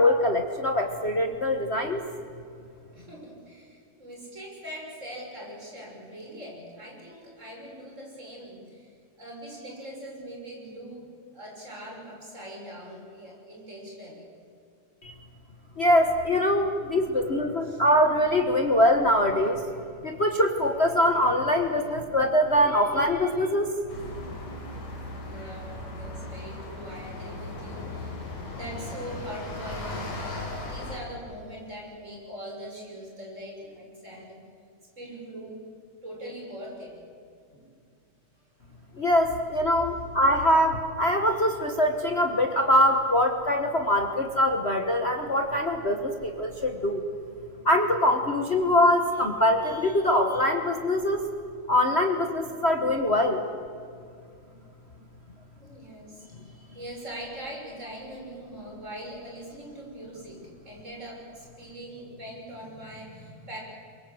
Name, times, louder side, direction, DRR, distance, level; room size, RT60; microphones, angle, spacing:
voice 1, 0.0-2.0 15.0-15.1 15.8-19.6 20.0-23.7 39.0-47.0 47.6-51.2 51.7-53.4, left 1 dB, 75° left, 4 dB, 0.5 m, -23 dB
voice 2, 2.9-11.1 11.3-14.3 17.3-17.8 21.7-22.2 25.2-34.4 35.0-35.6 36.0-37.0 37.5-37.7 55.5-63.6, equal, 25° right, -1 dB, 6.4 m, -42 dB
sound 1, 23.9-31.0, left 2 dB, 60° left, 5.1 m, -37 dB
24.0 x 22.5 x 7.8 m, 2.3 s
omnidirectional pair, 3.4 m